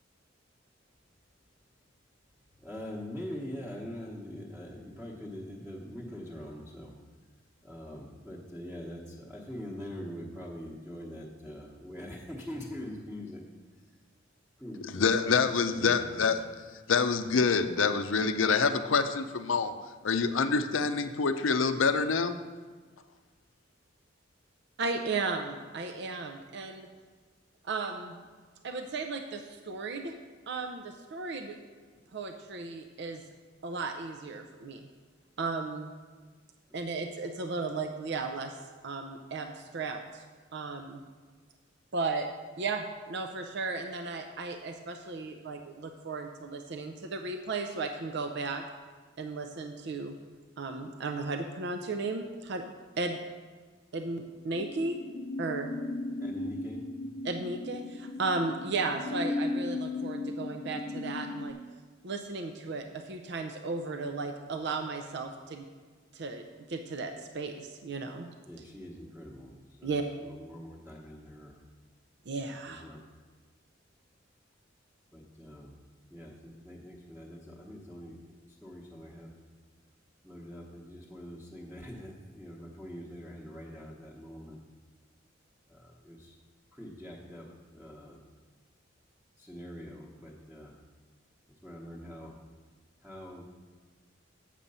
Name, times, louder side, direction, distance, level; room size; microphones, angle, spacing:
voice 1, 2.6-6.9 7.6-13.4 14.6-15.3 15.6-16.2 56.2-56.8 68.5-69.5 69.8-71.5 72.7-73.0 75.1-75.7 76.1-78.2 78.6-79.3 80.2-84.6 85.7-86.3 86.7-87.5 87.7-88.2 89.4-90.7 91.6-92.4 93.0-93.4, equal, ahead, 1.0 m, -43 dB
voice 2, 14.8-16.4 16.9-19.7 20.0-22.4, left 5 dB, 85° left, 0.6 m, -26 dB
voice 3, 24.8-26.9 27.6-28.2 28.6-30.1 30.5-31.6 32.1-33.2 33.6-34.9 35.4-35.9 36.7-38.5 38.8-40.2 40.5-41.0 41.9-42.3 42.6-48.6 49.2-50.1 50.6-52.6 53.0-53.2 53.9-55.0 55.4-55.7 57.2-61.5 62.0-65.6 66.1-66.4 66.7-68.3 69.8-70.0 72.3-72.8, right 3 dB, 60° right, 0.6 m, -35 dB
sound 1, 54.5-61.5, left 2 dB, 35° left, 0.4 m, -36 dB
7.6 x 7.3 x 5.5 m
head